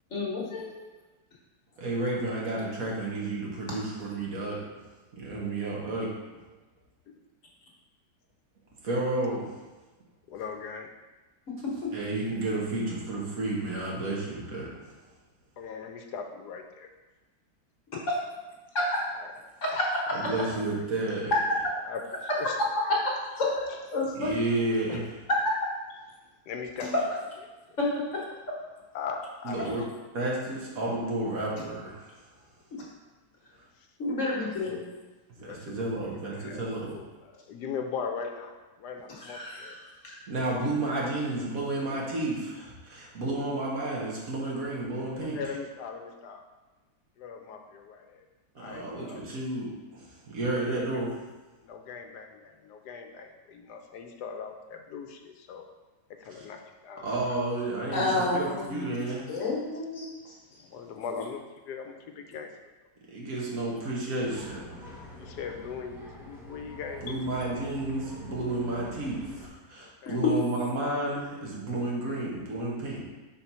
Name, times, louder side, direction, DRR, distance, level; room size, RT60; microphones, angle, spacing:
voice 1, 0.1-0.8 11.8-11.9 18.7-18.8 19.6-20.3 21.5-21.6 22.7-23.5 23.9-24.4 25.3-25.7 26.8-26.9 27.8-28.2 32.7-32.8 34.0-34.8 39.2-39.7 40.0-40.1 57.9-58.9 59.3-60.3 70.2-70.3, left 2 dB, 50° left, -3 dB, 1.5 m, -29 dB
voice 2, 1.8-4.6 5.1-6.1 8.8-9.5 11.9-14.7 20.2-21.3 24.2-25.0 29.4-29.8 30.1-32.1 35.4-36.9 40.3-45.4 48.5-51.1 57.0-59.4 63.1-64.6 67.0-73.1, right 2 dB, 60° right, -4 dB, 1.6 m, -31 dB
voice 3, 10.3-10.9 15.6-16.9 19.1-19.3 19.7-19.8 20.5-20.6 21.8-22.0 22.4-22.6 23.7-23.8 24.9-25.0 26.5-26.9 28.9-29.8 33.8-33.9 34.3-34.8 35.4-36.6 36.9-39.7 45.3-46.4 47.2-48.3 48.6-49.4 50.5-51.1 51.6-55.7 56.2-57.3 60.6-62.5 65.1-67.4 69.8-70.2, left 6 dB, 85° left, 4 dB, 1.2 m, -40 dB
sound 1, 64.2-69.5, left 1 dB, ahead, 0.8 m, -46 dB
4.5 x 4.2 x 5.5 m, 1.2 s
omnidirectional pair, 1.7 m